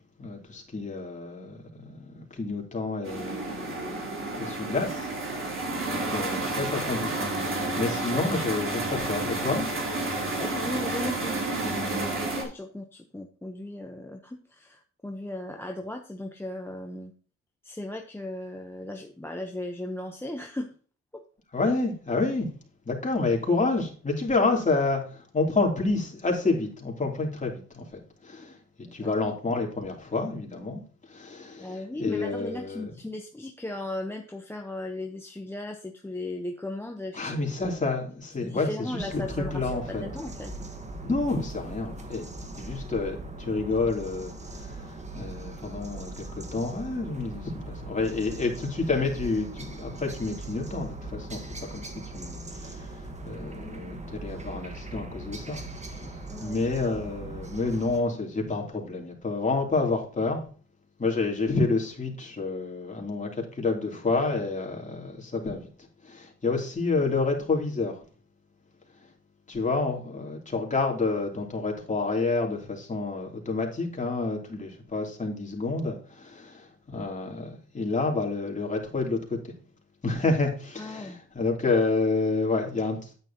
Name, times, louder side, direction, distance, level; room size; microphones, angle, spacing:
voice 1, 0.2-1.6 1.8-4.1 4.4-5.2 5.9-9.7 21.5-22.5 22.8-30.8 31.1-32.8 37.1-40.0 41.0-42.2 42.6-51.5 51.7-60.4 61.0-65.7 66.0-68.0 69.5-79.5 80.0-83.2, left 3 dB, 25° left, 3.2 m, -29 dB
sound 1, 3.0-12.4, right 2 dB, 45° right, 3.5 m, -30 dB
voice 2, 10.4-17.1 17.6-20.7 21.1-21.2 21.6-21.7 28.8-29.2 31.6-37.7 38.4-40.7 56.3-56.6 80.8-81.2, left 1 dB, 10° left, 1.0 m, -37 dB
sound 2, 39.0-58.0, right 2 dB, 25° right, 1.6 m, -40 dB
9.5 x 8.9 x 3.0 m
cardioid pair, 90°, 30 cm